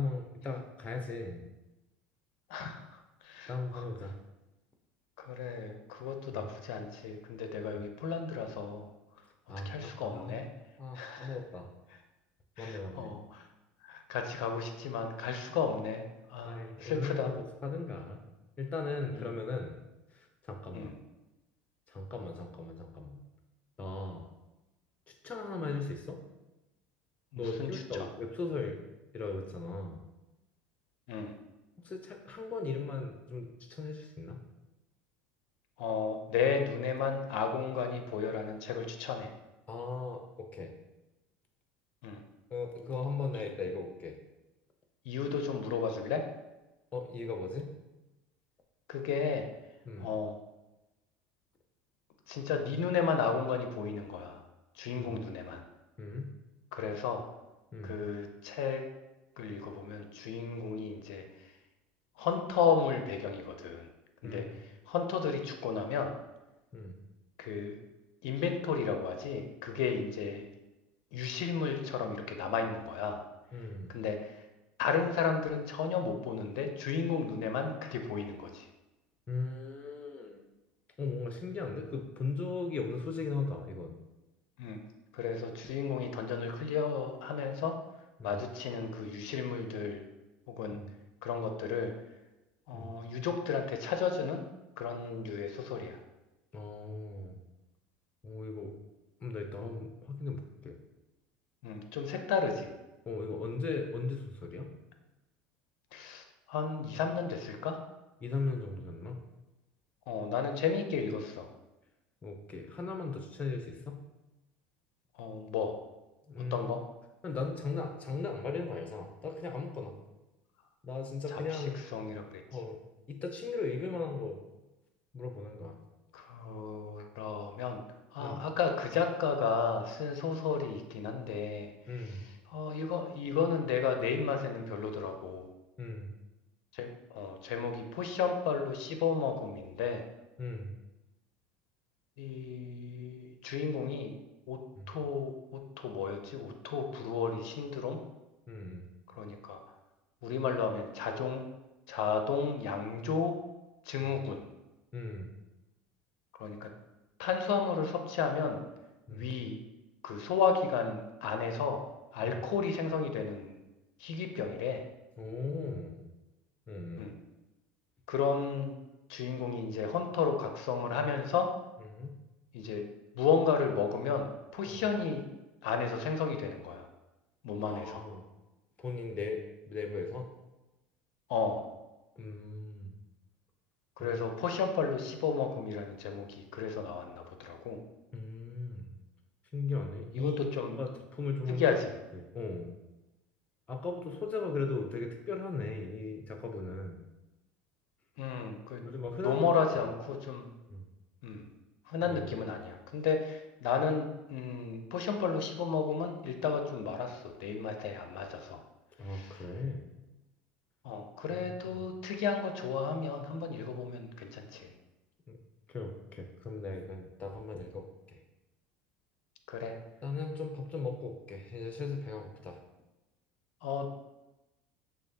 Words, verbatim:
형 이따 가야지. 다음 하러 오자. 그래, 그것도 나쁘지 않지. 근데 내가 여기 폴란드라서 어떻게 아, 할 수가 그렇구나. 없네. 아, 까먹었다. 맞네, 맞네. 어, 같이 가고 싶지만 갈 수가 없네. 아, 아이, 슬프다. 하든가. 일단은 음, 그러면은 잠깐만, 음. 잠깐만, 잠깐만, 잠깐만. 나 추천 하나만 해줄 수 있어? 너 무슨 추천? 힐스터 웹소설이라고 했잖아. 음. 혹시 책 한 권 이름만 좀 추천해 줄 수 있나? 어, 내 눈에만 아공간이 보여라는 책을 추천해. 아, 오케이. 음. 어, 그거 한번 내가 이따 읽어볼게. 이유도 좀 물어봐도 그래? 어, 이유가 뭐지? 그게 음, 어, 진짜 네 눈에만 아공간이 보이는 거야. 주인공 음, 눈에만. 음, 그래서 음, 그 책을 읽어보면 주인공이 이제 헌터물 배경이거든. 근데 음, 헌터들이 죽고 나면 음, 그 인벤토리라고 하지. 그게 이제 유실물처럼 이렇게 남아있는 거야. 음. 근데 다른 사람들은 전혀 못 보는데 주인공 눈에만 그게 보이는 거지. 음, 어, 뭔가 신기한데? 그 본 적이 없는 소식이긴 하다, 이건. 음, 그래서 주인공이 던전을 클리어하면서 음, 마주치는 그 유실물들 혹은 음, 그런 것들을 음. 어, 유족들한테 찾아주는 그런 류의 소설이야. 어, 어, 이거, 음, 나 이따 한번 확인해 볼게. 음, 좀 색다르지. 어, 이거 언제, 언제 소설이야? 한 이, 삼 년 됐을까? 이, 삼 년 정도 됐나? 어, 나는 재미있게 읽었어. 오케이. 하나만 더 추천해 줄 수 있어? 어, 뭐, 어떤 음, 거? 난 장난, 장난 안 가리는 거 알잖아. 나 그냥 아무거나. 나 진짜 그냥, 잡식성이라 그랬지. 어, 이따 취미로 읽을 만한 거 물어보는 거야. 그러면, 아, 응, 아까 그 작가가 쓴 소설이 있긴 한데, 응, 어, 이거, 이거는 내가 내 입맛에는 별로더라고. 응, 제, 어, 제목이 포션빨로 씹어먹음인데, 응, 이 주인공이 오토, 오토 뭐였지? 오토 브루어리 신드롬? 응, 그러니까, 우리말로 하면 자동, 자동 양조 증후군. 응, 그러니까 탄수화물을 섭취하면 응, 위, 그 소화기관 안에서 응. 알코올이 생성이 되는 희귀병이래. 오, 응, 음, 그런 주인공이 이제 헌터로 각성을 하면서 응, 이제 무언가를 먹으면 응. 포션이 안에서 생성이 되는 거야. 몸 안에서. 아, 본인 내, 내부에서? 어, 음, 그래서 포션빨로 씹어먹음이라는 제목이 그래서 나왔나 보더라고. 음, 신기하네. 이 이것도 좀 작가 작품을 좀 한번 특이하지. 찾아볼게. 어, 아까부터 소재가 그래도 되게 특별하네, 이 작가분은. 음, 그 요즘 막 흔한 노멀하지 느낌은 않고 좀 음, 음, 흔한 음, 느낌은 아니야. 근데 나는 음, 포션빨로 씹어 먹으면 읽다가 좀 말았어. 내 입맛에 안 맞아서. 아, 그래? 어, 음, 그래도 특이한 거 좋아하면 한번 읽어보면 괜찮지. 오케이, 오케이. 그럼 내가 이거 이따 한번 읽어볼게. 그래. 나는 좀 밥 좀 먹고 올게. 이제 슬슬 배가 고프다. 어,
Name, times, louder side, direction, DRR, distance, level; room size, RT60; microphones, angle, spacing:
voice 1, 0.0-1.5 3.5-4.2 6.3-6.5 7.7-7.8 9.5-10.4 10.8-11.7 12.6-13.1 16.4-18.2 18.6-19.8 20.1-20.9 21.9-23.2 23.8-24.3 25.1-26.2 27.4-28.8 29.1-30.0 31.8-34.4 39.7-40.8 42.5-44.2 46.9-47.7 49.8-50.1 55.0-55.2 56.0-56.3 57.7-58.0 64.2-64.6 66.7-67.0 73.5-73.9 79.3-80.4 81.0-84.0 88.2-88.4 90.7-90.9 92.7-92.9 96.5-97.4 98.2-98.7 99.2-100.8 103.1-104.7 108.2-109.2 112.2-114.0 116.3-116.8 117.2-119.9 120.8-121.8 122.5-122.8 123.1-124.4 125.1-125.8 128.2-128.4 131.9-132.2 135.8-136.1 140.4-140.7 144.8-144.9 148.5-148.9 154.9-155.3 159.1-159.3 162.2-162.4 165.2-166.1 166.7-167.1 171.9-172.2 174.7-174.8 177.7-178.2 178.8-180.3 182.2-183.0 184.0-184.2 188.1-188.9 189.5-190.5 190.8-191.6 192.1-192.7 193.7-197.0 198.8-199.4 200.7-200.8 202.0-202.4 209.0-209.9 211.3-211.8 215.3-215.4 215.7-218.2 219.7-219.8 220.0-222.6, left 4 dB, 30° left, 4 dB, 0.7 m, -38 dB
voice 2, 2.5-3.8 5.2-8.9 9.6-10.5 10.9-11.4 12.6-13.4 13.8-16.0 16.3-17.3 19.1-19.3 20.7-20.9 27.3-28.1 31.1-31.3 35.8-39.3 42.0-42.2 45.1-46.2 48.9-49.5 50.0-50.4 52.3-54.4 54.8-55.6 56.7-57.2 57.8-58.8 59.4-61.5 62.2-63.9 64.2-66.1 67.4-67.8 68.2-70.5 71.1-73.2 73.9-74.4 74.8-78.7 84.6-84.8 85.1-87.8 88.2-90.0 90.5-90.8 91.2-91.9 92.7-94.4 94.8-96.0 101.6-102.7 105.9-107.8 110.1-111.5 115.1-115.8 116.5-116.8 121.3-121.6 121.9-122.2 126.1-127.8 128.1-131.7 132.1-132.2 132.5-135.5 136.7-140.0 142.2-144.1 144.5-144.6 144.9-148.0 149.1-149.6 150.2-151.4 151.9-153.4 153.9-154.4 156.4-156.7 157.2-158.6 159.1-159.6 160.0-161.8 162.1-163.6 164.0-164.8 167.0-167.1 168.1-168.8 169.1-171.5 172.5-172.9 173.1-175.2 175.6-176.9 177.4-178.0 181.3-181.6 184.0-187.8 190.1-190.8 191.5-192.0 198.2-198.8 199.2-200.5 201.2-201.5 201.9-208.6 209.1-209.4 210.8-214.7 219.5-219.7 223.6-223.9, left 6 dB, 75° left, 6 dB, 0.5 m, -33 dB
6.3 x 2.4 x 2.7 m, 1.0 s
supercardioid pair, 90°, 5 cm